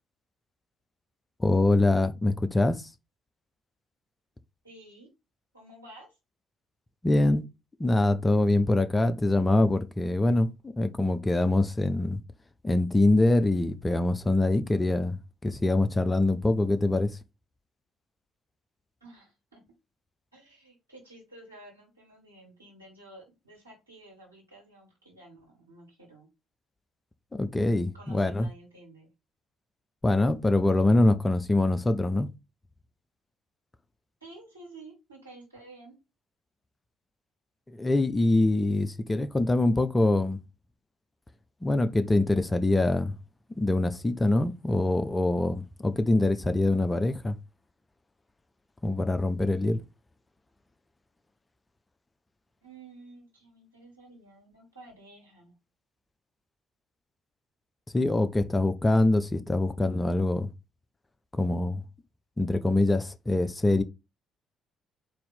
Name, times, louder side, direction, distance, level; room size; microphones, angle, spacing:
voice 1, 1.4-2.9 7.0-7.4 7.8-12.2 12.6-17.1 27.3-28.5 30.0-32.3 37.7-40.4 41.6-43.1 43.6-47.4 48.8-49.8 57.9-60.5 61.3-61.8 62.4-63.8, left 2 dB, 20° left, 0.6 m, -24 dB
voice 2, 4.6-5.1 5.5-6.2 19.0-19.6 20.3-26.3 27.9-29.1 34.2-36.0 52.6-55.5, right 2 dB, 85° right, 1.6 m, -51 dB
4.2 x 2.7 x 4.0 m
figure-of-eight pair, 45°, 0 cm